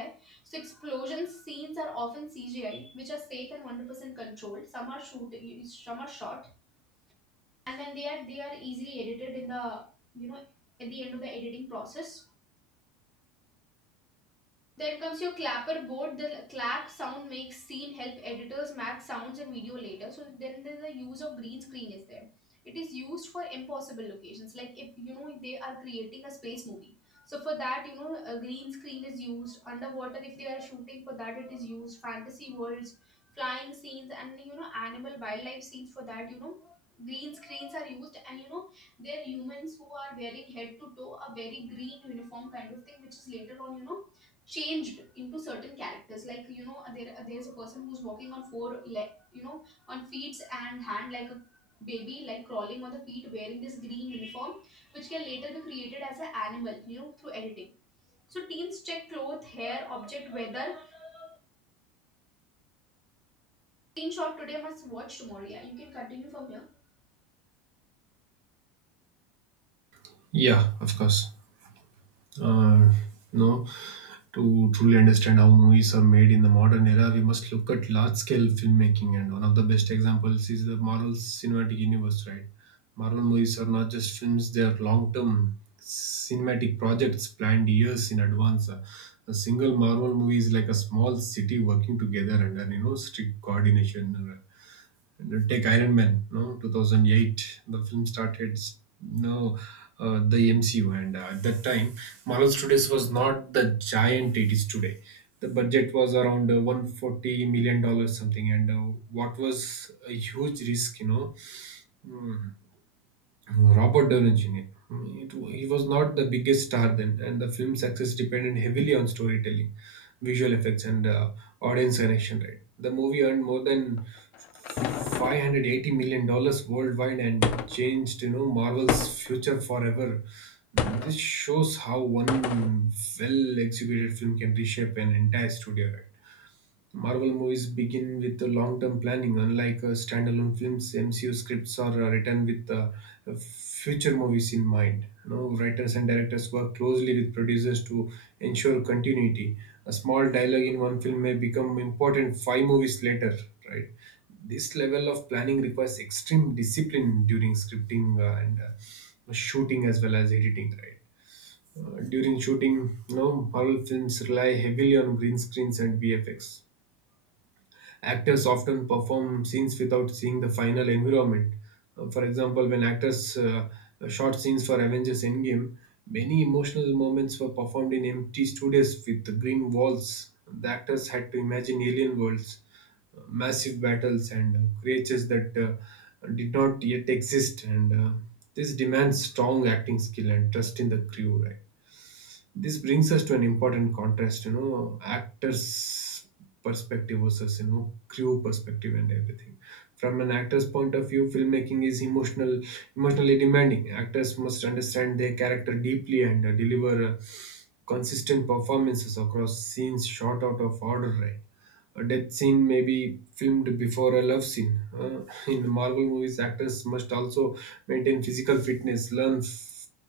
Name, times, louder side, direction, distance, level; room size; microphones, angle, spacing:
voice 1, 0.0-6.5 7.7-10.5 10.8-12.3 14.8-22.3 22.6-32.9 33.3-51.4 51.8-57.7 58.3-61.4 64.0-66.7, equal, ahead, 0.8 m, -39 dB
voice 2, 70.0-71.3 72.3-82.5 83.0-85.5 85.8-94.8 95.2-98.7 99.0-112.5 113.5-124.2 125.0-136.5 136.9-154.1 154.4-160.9 161.3-166.6 167.8-171.6 172.0-175.7 176.1-182.8 183.1-188.2 188.6-191.6 191.9-196.2 196.6-211.3 211.9-219.9, right 6 dB, 60° right, 0.7 m, -26 dB
sound 1, 124.0-125.5 127.4-127.9 128.9-129.4 130.8-131.1 132.3-132.7, left 9 dB, 45° left, 0.4 m, -29 dB
4.2 x 2.2 x 2.8 m
supercardioid pair, 145°, 4 cm